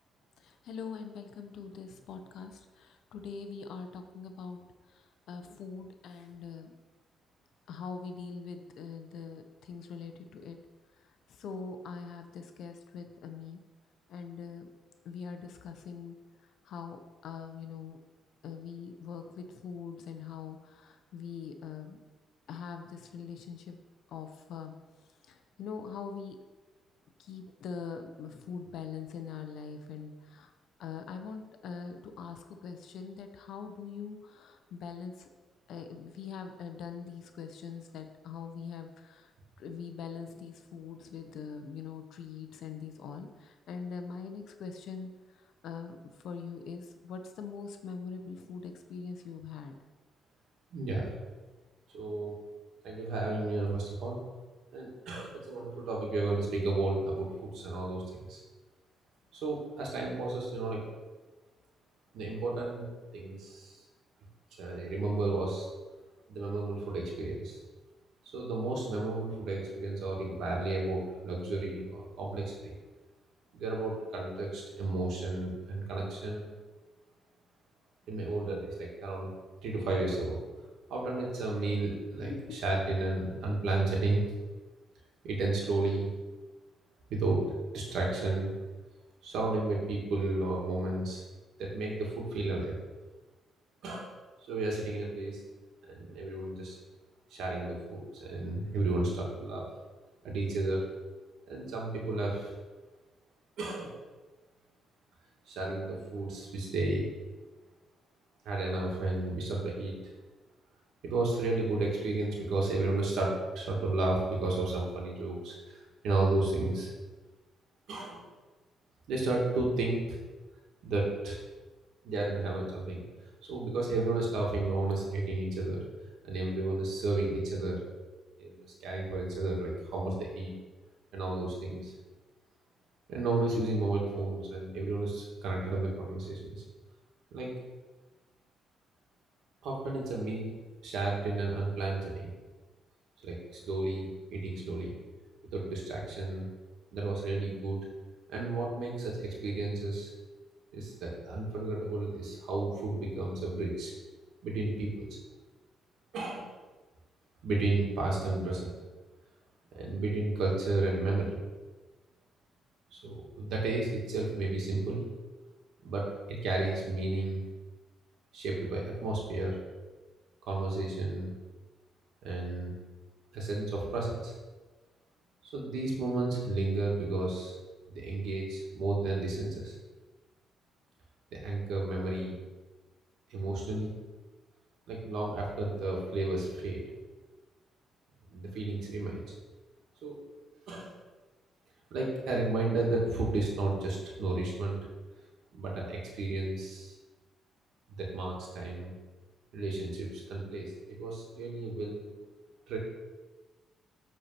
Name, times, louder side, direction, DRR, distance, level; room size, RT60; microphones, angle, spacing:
voice 1, 0.4-4.7 4.9-6.7 7.7-10.6 11.3-13.6 14.1-14.7 15.0-16.1 16.6-18.0 18.4-22.0 22.5-23.8 24.1-24.7 25.3-26.4 27.2-30.5 30.8-35.3 35.7-39.3 39.6-45.1 45.3-49.7 82.2-82.6, left 6 dB, 75° left, 6 dB, 0.8 m, -43 dB
voice 2, 50.7-51.1 51.9-52.3 52.8-54.2 54.7-58.4 59.3-60.8 62.1-63.7 64.6-65.7 66.3-67.6 68.2-72.7 73.5-76.4 78.1-79.3 79.6-80.4 80.9-84.2 85.2-86.1 87.1-87.4 87.7-88.5 89.2-91.2 91.6-92.7 93.8-94.1 94.5-95.4 95.9-96.8 97.3-99.7 100.2-100.9 101.5-102.5 103.6-103.9 105.5-107.1 108.4-109.9 111.0-116.9 117.9-118.2 119.1-120.2 120.8-121.4 122.0-123.0 123.5-125.8 126.2-127.8 128.4-130.5 131.1-131.9 133.1-136.6 137.3-137.5 139.6-140.5 140.8-142.3 143.2-143.4 143.7-144.9 145.5-146.5 146.9-147.8 148.3-150.1 150.7-153.9 154.4-155.1 156.1-156.5 157.4-158.7 159.7-161.4 162.9-165.0 165.8-167.4 168.3-169.6 170.5-171.3 172.2-172.7 173.3-174.3 175.4-177.5 177.9-179.7 181.3-182.3 183.3-183.9 184.9-186.8 188.3-189.2 190.0-190.2 190.7-190.9 191.9-194.8 195.5-196.9 197.9-198.9 199.5-202.1 202.7-202.8, right 2 dB, 80° right, -2 dB, 2.3 m, -32 dB
8.3 x 4.4 x 5.9 m, 1.3 s
cardioid pair, 90°, 0 cm